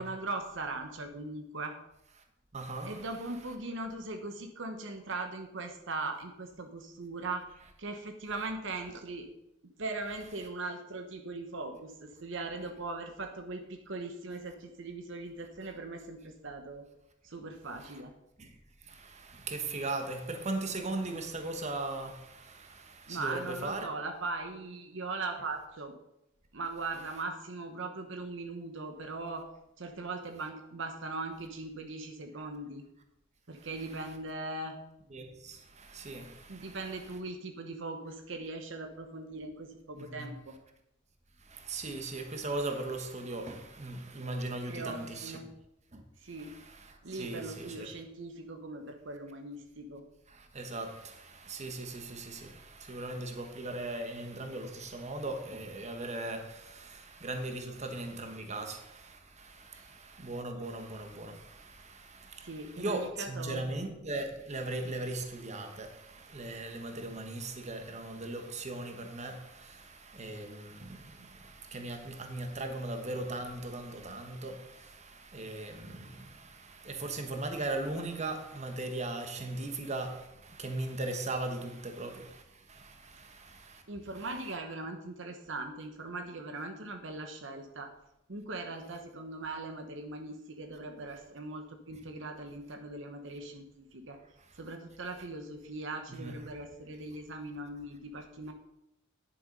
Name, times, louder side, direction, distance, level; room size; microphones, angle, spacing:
voice 1, 0.0-1.7 2.8-7.4 7.8-9.3 9.8-16.8 17.2-18.1 23.1-25.9 26.5-29.5 29.8-32.8 33.5-34.7 36.5-40.6 44.7-45.5 46.2-46.5 47.0-50.0 59.7-59.8 62.3-63.7 64.8-65.1 83.9-87.9 88.3-94.2 94.5-98.5, right 3 dB, 65° right, 1.1 m, -40 dB
voice 2, 2.5-3.0 18.4-18.5 18.9-23.9 35.1-36.8 40.0-40.3 41.5-45.3 45.9-46.0 46.4-47.9 50.3-82.4 82.7-83.8 96.2-96.3, right 2 dB, 35° right, 1.3 m, -39 dB
10.5 x 7.2 x 5.3 m
head